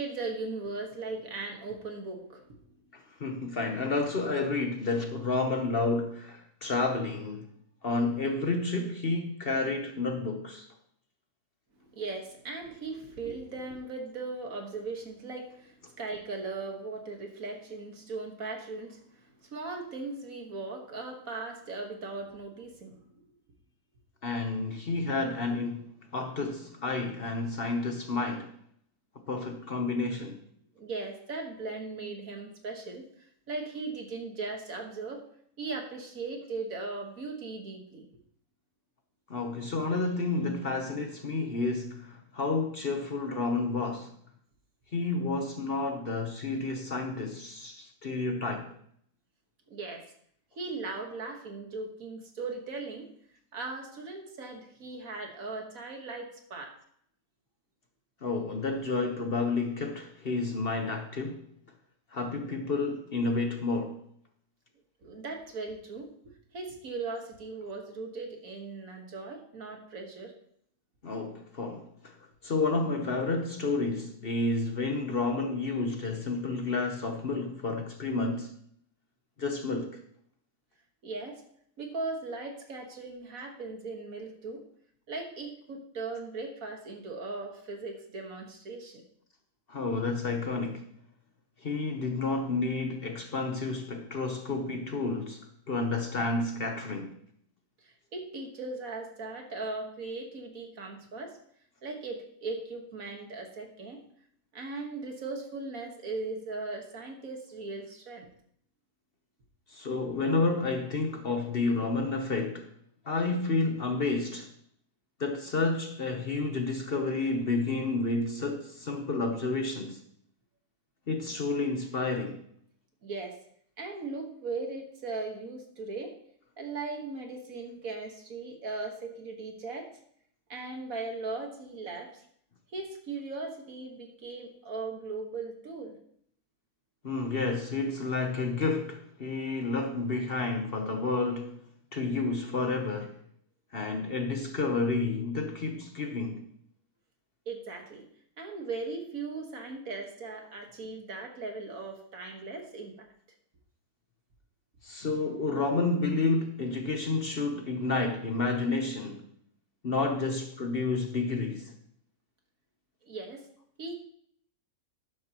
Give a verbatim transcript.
It's a universe like an open book. Fine. And also, I read that Raman loved traveling. On every trip, he carried notebooks. Yes, and he filled them with the observations like sky color, water reflection, stone patterns, small things we walk uh, past uh, without noticing. And he had an in- artist's eye and scientist's mind, a perfect combination. Yes, that blend made him special. Like he didn't just observe, he appreciated uh, beauty deeply. Okay, so another thing that fascinates me is how cheerful Raman was. He was not the serious scientist stereotype. Yes, he loved laughing, joking, storytelling. A student said he had a childlike spark. Oh, that joy probably kept his mind active. Happy people innovate more. That's very true. His curiosity was rooted in uh, joy, not pressure. Okay, fine. So one of my favorite stories is when Raman used a simple glass of milk for experiments, just milk. Yes, because light scattering happens in milk too. Like it could turn breakfast into a physics demonstration. Oh, that's iconic. He did not need expensive spectroscopy tools to understand scattering. It teaches us that uh, creativity comes first, like it, equipment a second, and resourcefulness is a scientist's real strength. So, whenever I think of the Raman effect, I feel amazed that such a huge discovery began with such simple observations. It's truly inspiring. Yes, and look where it's uh, used today, like medicine, chemistry, uh, security checks, and biology labs. His curiosity became a global tool. Hmm, yes, it's like a gift he left behind for the world to use forever, and a discovery that keeps giving. Exactly. And very few scientists uh, achieve that level of timeless impact. So, Raman believed education should ignite imagination, not just produce degrees. Yes, he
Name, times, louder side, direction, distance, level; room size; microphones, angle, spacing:
voice 1, 0.0-2.6 11.8-23.3 30.8-35.2 35.6-38.1 49.7-50.1 50.6-53.1 53.5-56.8 65.0-70.3 81.0-81.4 81.8-84.6 85.1-89.0 97.8-101.4 101.8-104.0 104.5-108.3 123.0-123.4 123.8-126.2 126.6-129.9 130.5-132.3 132.7-136.0 147.5-148.1 148.4-153.1 163.0-163.5 163.8-163.9, right 3 dB, 65° right, 1.9 m, -38 dB
voice 2, 2.9-7.5 7.8-10.7 24.2-28.5 29.3-30.4 39.3-44.1 44.9-48.7 58.2-61.5 62.1-64.0 71.0-72.1 72.4-78.5 79.4-80.0 89.7-90.9 91.6-97.2 109.7-112.7 113.1-114.5 115.2-120.0 121.1-122.4 137.0-141.6 141.9-143.2 143.7-146.4 154.8-159.3 159.8-161.7, left 3 dB, 45° left, 1.0 m, -30 dB
12.5 x 10.0 x 3.0 m
omnidirectional pair, 1.6 m